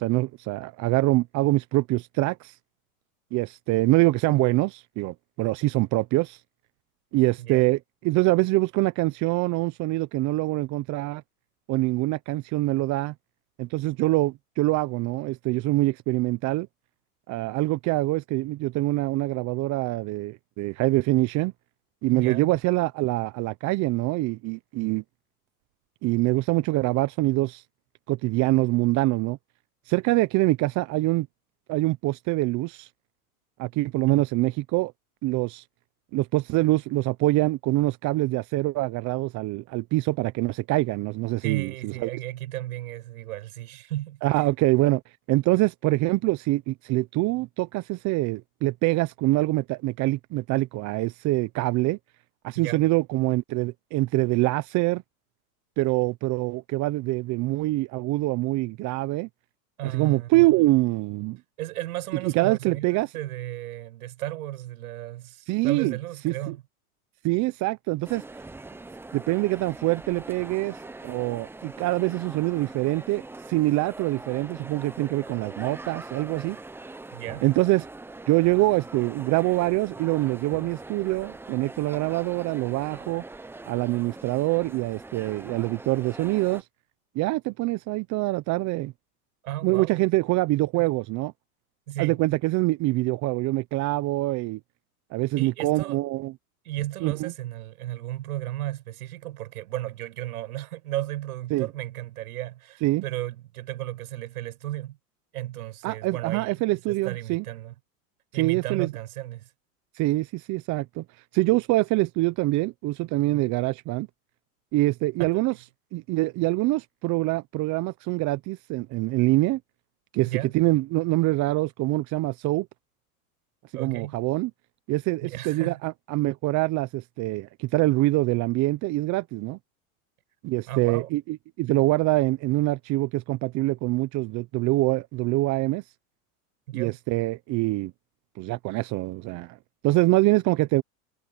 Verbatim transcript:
sea, no, o sea, agarro, hago mis propios tracks y este, no digo que sean buenos, digo, pero sí son propios. Y este, entonces a veces yo busco una canción o un sonido que no logro encontrar o ninguna canción me lo da. Entonces yo lo, yo lo hago, ¿no? Este, yo soy muy experimental. Uh, algo que hago es que yo tengo una, una grabadora de, de high definition y me yeah. lo llevo hacia la, a, la, a la calle, ¿no? Y, y, y, y me gusta mucho grabar sonidos cotidianos, mundanos, ¿no? Cerca de aquí de mi casa hay un, hay un poste de luz. Aquí, por lo menos en México, los, los postes de luz los apoyan con unos cables de acero agarrados al, al piso para que no se caigan. No, no sé si, sí, si sí, aquí, aquí también es igual, sí. Ah, ok, bueno. Entonces, por ejemplo, si, si tú tocas ese, le pegas con algo meta, metálico a ese cable, hace un yeah. sonido como entre, entre de láser, pero, pero que va de, de, de muy agudo a muy grave. Así como ¡pum! Es, es más o menos y cada como vez que le pegas de, de Star Wars, de las sí, sables de luz, sí, creo. Sí, sí, exacto. Entonces, depende de qué tan fuerte le pegues, o, y cada vez es un sonido diferente, similar pero diferente, supongo que tiene que ver con las notas, algo así. Yeah. Entonces, yo llego, este, grabo varios y luego me los llevo a mi estudio, conecto la grabadora, lo bajo al administrador y a este, al editor de sonidos, ya te pones ahí toda la tarde. Ah, wow. Mucha gente juega videojuegos, ¿no? Sí. Haz de cuenta que ese es mi, mi videojuego. Yo me clavo y a veces me como. ¿Y esto lo haces en, el, en algún programa específico? Porque, bueno, yo, yo no, no, no soy productor, sí. me encantaría, sí. pero yo tengo lo que es el F L Studio. Entonces, ah, bueno, ajá, F L Studio, sí. imitando, sí, imitando F L... canciones. Sí, sí, sí, exacto. Sí, yo uso F L Studio también, uso también de GarageBand. Y, este, y, algunos, y, y algunos progra programas que son gratis en, en, en línea, que, yeah. que tienen no, nombres raros, como uno que se llama Soap, así okay. como jabón, y ese, ese yeah. te ayuda a, a mejorar las, este, a quitar el ruido del ambiente, y es gratis, ¿no? Y, este, oh, wow. y, y, y te lo guarda en, en un archivo que es compatible con muchos W A Ms, yeah. y, este, y pues ya con eso, o sea, entonces más bien es como que te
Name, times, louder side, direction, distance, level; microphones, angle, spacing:
voice 1, 0.0-2.5 3.3-6.4 7.1-11.2 11.7-13.1 13.6-16.7 17.3-21.5 22.0-25.0 26.0-27.6 28.1-29.4 29.9-31.3 31.7-32.9 33.6-34.9 35.2-35.6 36.1-42.1 44.2-45.0 45.3-52.0 52.4-55.0 55.8-59.3 59.9-61.4 62.2-63.1 65.5-65.9 66.2-66.3 67.2-68.2 69.1-76.6 77.4-77.8 78.3-83.2 83.7-86.6 87.1-88.9 89.6-91.3 92.0-94.6 95.1-96.3 97.0-97.3 101.5-101.7 102.8-103.0 105.8-107.4 108.3-108.9 109.9-111.0 111.3-114.1 114.7-115.5 115.9-119.6 120.1-122.7 123.7-124.5 124.9-129.6 130.4-135.8 136.7-137.9 138.4-139.6 139.8-140.8, right 19 dB, 40° right, 1.0 m, -24 dB
voice 2, 22.1-22.5 34.1-34.2 41.4-44.2 52.6-52.9 59.8-60.5 61.6-66.6 77.1-77.5 89.4-90.0 90.8-90.9 91.9-92.2 95.4-96.0 96.6-105.0 105.3-107.7 108.3-109.5 115.2-115.4 120.2-120.5 123.7-124.2 125.2-125.8 130.7-131.1 136.7-137.0, right 15 dB, 80° right, 5.5 m, -34 dB
sound 1, 68.0-86.6, right 2 dB, 5° right, 0.8 m, -42 dB
hypercardioid pair, 115°, 44 cm